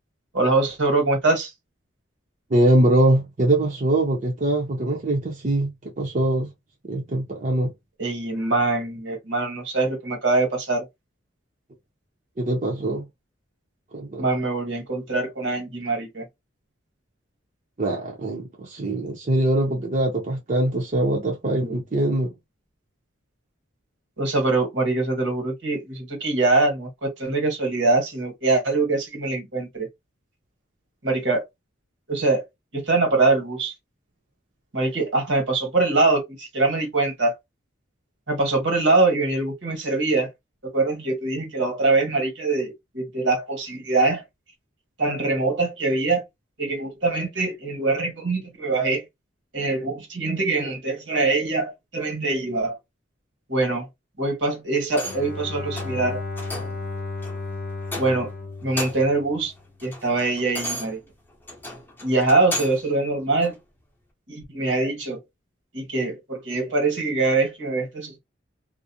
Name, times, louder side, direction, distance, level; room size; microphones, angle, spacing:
voice 1, 0.3-1.5 8.0-10.8 14.2-16.2 24.2-29.9 31.0-31.4 32.1-32.4 32.7-33.7 34.7-37.3 38.3-40.3 40.7-44.2 45.0-46.2 46.6-49.0 49.5-52.8 53.5-53.8 54.2-56.2 57.9-58.3 58.6-59.5 59.8-61.0 62.0-63.6 64.3-65.2 65.7-68.2, right 3 dB, 85° right, 1.4 m, -23 dB
voice 2, 2.5-6.5 6.9-7.7 12.4-13.1 13.9-14.3 17.8-22.3, right 1 dB, 40° right, 0.6 m, -22 dB
sound 1, 54.9-55.4 55.7-56.0 56.4-56.8 57.2-57.4 57.8-58.3 58.6-59.2 59.6-62.9 63.4-63.6, left 1 dB, 10° left, 0.7 m, -34 dB
Bowed string instrument, 55.0-59.7, left 3 dB, 50° left, 0.6 m, -34 dB
2.5 x 2.0 x 2.7 m
head